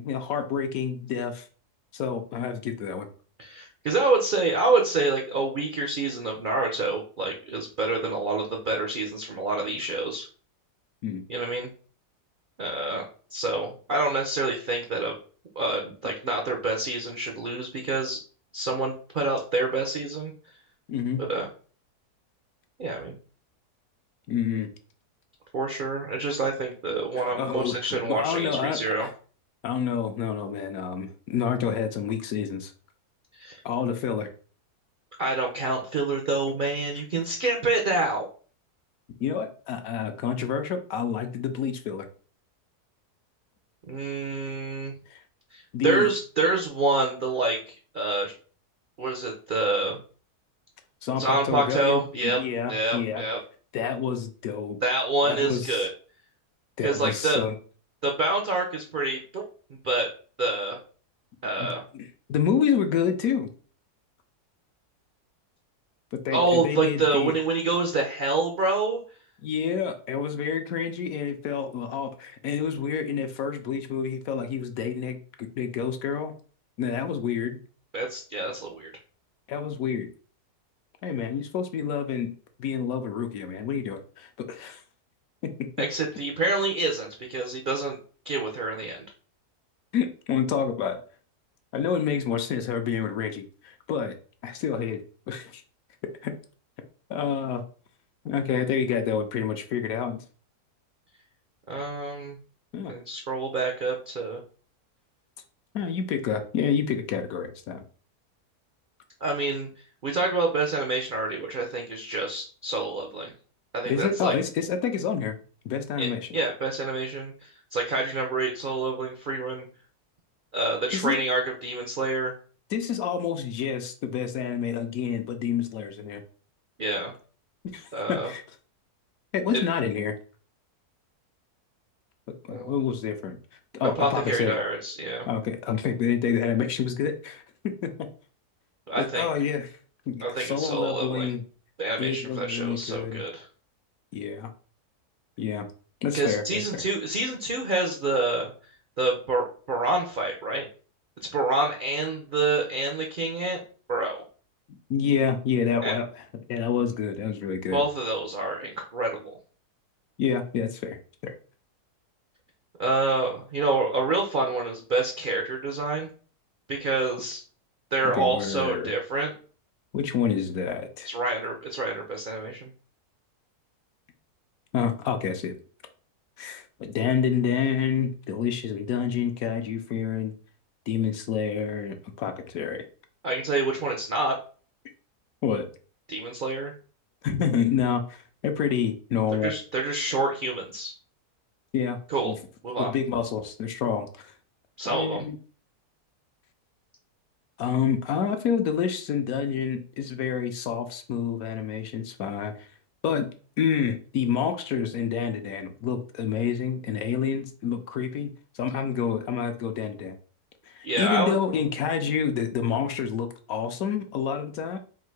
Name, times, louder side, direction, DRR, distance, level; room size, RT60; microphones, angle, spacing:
voice 1, 0.0-1.5 1.9-3.1 11.0-11.2 20.9-21.2 24.3-24.7 27.2-29.1 29.6-32.7 33.6-34.3 39.2-42.1 45.1-45.2 45.7-46.1 51.0-53.2 53.7-54.8 55.2-55.8 56.8-57.5 61.6-61.7 61.9-63.5 66.1-67.3 69.4-75.2 75.6-76.3 76.8-77.6 79.5-80.1 81.0-82.3 82.6-84.8 85.4-85.7 89.9-91.0 91.7-94.1 94.4-95.0 95.3-95.6 96.2-96.3 97.1-97.6 98.2-100.2 102.7-102.9 105.7-107.8 113.9-115.3 115.6-116.2 120.9-121.2 122.7-126.2 127.7-128.4 129.3-130.1 132.5-133.4 133.7-134.6 135.3-138.1 139.0-139.7 140.1-141.4 142.0-143.2 144.1-144.5 145.4-145.7 146.0-146.8 154.7-156.1 156.5-157.8 160.2-161.3 168.0-168.9 169.9-171.1 174.7-175.5 176.4-180.3 180.9-182.8 185.4-185.6 187.2-189.5 191.7-192.0 192.2-192.3 192.8-194.3 194.8-195.4 197.6-202.7 203.0-203.3 203.6-210.1 210.7-214.8, left 7 dB, 70° left, 7 dB, 1.0 m, -28 dB
voice 2, 3.4-10.3 11.3-11.7 12.6-15.2 15.6-18.2 18.5-20.3 21.2-21.5 22.8-23.1 25.5-29.1 33.3-33.6 35.2-38.3 43.9-44.9 45.5-48.3 49.0-50.0 51.1-52.4 52.7-53.4 54.8-55.9 56.8-57.4 58.0-59.5 59.8-60.1 60.4-60.8 61.4-61.8 66.3-69.0 77.9-78.9 85.8-88.0 88.3-89.1 101.7-102.4 102.9-104.4 109.2-109.7 110.0-113.3 113.7-114.3 116.0-119.6 120.5-122.3 126.8-127.1 127.9-128.3 132.5-132.7 133.8-135.3 138.9-139.3 140.2-141.3 141.8-143.5 146.1-148.5 149.0-150.7 151.2-153.6 153.9-154.2 155.8-156.0 157.7-159.4 162.8-166.1 166.7-167.4 167.9-169.3 171.0-172.7 183.2-184.4 186.1-186.7 189.4-191.0 192.1-192.3 192.6-192.9 194.8-195.2 210.8-211.3, right 2 dB, 70° right, 2 dB, 0.4 m, -27 dB
3.6 x 2.5 x 4.5 m, 0.40 s
omnidirectional pair, 1.7 m